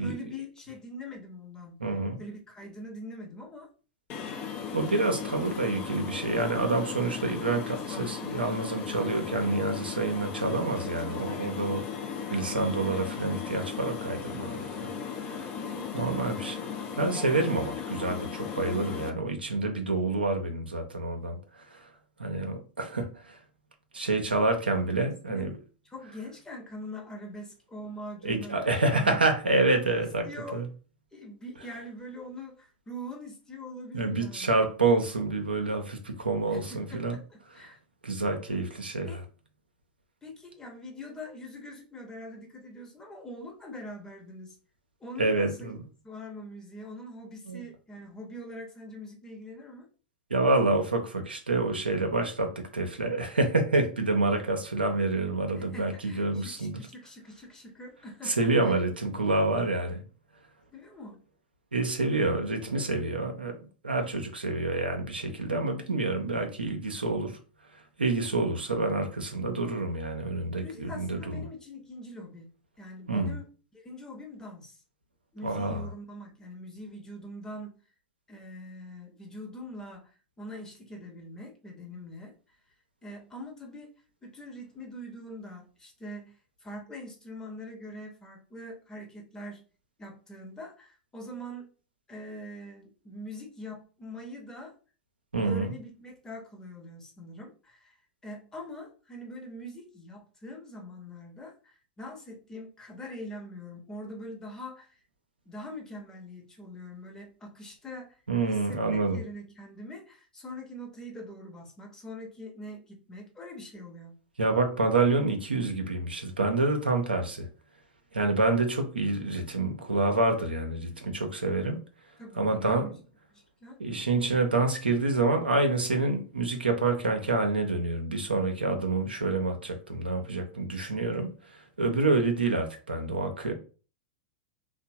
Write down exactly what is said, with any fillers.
Öyle bir şey dinlemedim ondan. Hı-hı. Öyle bir kaydını dinlemedim ama. O biraz tavırla ilgili bir şey. Yani adam sonuçta İbrahim Tatlıses yalnızım çalıyorken Niyazi Sayın'la çalamaz yani. Onun da o lisan dolara falan ihtiyaç var o kaydına. Normal bir şey. Ben severim ama güzel, çok bayılırım yani. O içimde bir doğulu var benim zaten oradan. Hani şey çalarken bile hani çok gençken kanına arabesk olma. Evet evet hakikaten. Yani böyle onu ruhun istiyor olabilir. Yani bir çarpma olsun, bir böyle hafif bir koma olsun filan. Güzel, keyifli şeyler. Peki yani videoda yüzü gözükmüyordu herhalde, dikkat ediyorsun ama oğlunla beraberdiniz. Onun evet. Var mı müziğe? Onun hobisi, yani hobi olarak sence müzikle ilgilenir mi? Ya vallahi ufak ufak işte o şeyle başlattık, tefle. Bir de marakas falan veriyorum arada, belki görmüşsündür. Şık şık şık şık. Seviyor ama ritim kulağı var yani. Seviyor mu? E, seviyor, ritmi seviyor. Her çocuk seviyor yani bir şekilde ama bilmiyorum, belki ilgisi olur. İlgisi olursa ben arkasında dururum yani, önünde, önünde durmam. Benim için ikinci hobi. Yani benim hmm. birinci hobim dans. Müziği Aa. yorumlamak, yani müziği vücudumdan e, vücudumla ona eşlik edebilmek, bedenimle. E, ama tabii bütün ritmi duyduğunda, işte farklı enstrümanlara göre farklı hareketler yaptığında, o zaman e, müzik yapmayı da öğrenebilmek daha kolay oluyor sanırım. E, ama hani böyle müzik yaptığım zamanlarda dans ettiğim kadar eğlenmiyorum. Orada böyle daha daha mükemmelliyetçi oluyorum. Böyle akışta Hmm, hissetmek anladım. yerine kendimi, sonraki notayı da doğru basmak, sonrakine gitmek, öyle bir şey oluyor. Ya bak, madalyonun iki yüzü gibiymişiz. Bende de tam tersi. Yani bende çok iyi ritim kulağı vardır yani, ritmi çok severim. Tabii Ama dan dinliyoruz konuşurken. işin içine dans girdiği zaman aynı senin müzik yaparkenki haline dönüyorum. Bir sonraki adımı şöyle mi atacaktım, ne yapacaktım düşünüyorum. Öbürü öyle değil artık bende, o akı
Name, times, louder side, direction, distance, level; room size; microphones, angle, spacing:
voice 1, 0.0-1.8 2.2-3.7 5.2-5.4 15.5-16.8 25.3-25.5 25.8-29.2 30.3-30.6 31.1-34.6 36.5-37.8 39.1-39.2 40.2-44.6 45.0-45.7 46.0-49.9 55.6-58.8 60.7-61.2 70.6-72.5 72.8-74.8 75.3-77.8 78.3-82.3 83.0-83.9 84.2-89.6 90.0-91.7 92.1-94.7 95.4-98.0 98.2-105.0 105.5-108.2 108.5-114.1 122.2-122.9 123.3-123.8, left 1 dB, 10° left, 0.8 m, -43 dB
voice 2, 1.8-2.2 4.7-11.8 12.3-14.9 15.2-15.5 15.9-16.6 17.0-21.9 22.2-23.4 23.9-25.6 28.2-30.7 33.9-37.2 38.0-39.2 45.2-45.8 47.5-47.6 50.3-56.8 58.2-60.1 61.7-63.6 63.8-67.4 68.0-71.4 73.1-73.3 75.4-75.8 95.3-95.7 108.3-109.2 114.4-117.5 118.1-121.8 122.4-122.9 123.8-133.5, right 2 dB, 90° right, 0.5 m, -28 dB
sound 1, 4.1-19.1, left 7 dB, 35° left, 0.4 m, -36 dB
2.9 x 2.0 x 2.6 m
figure-of-eight pair, 95°, 5 cm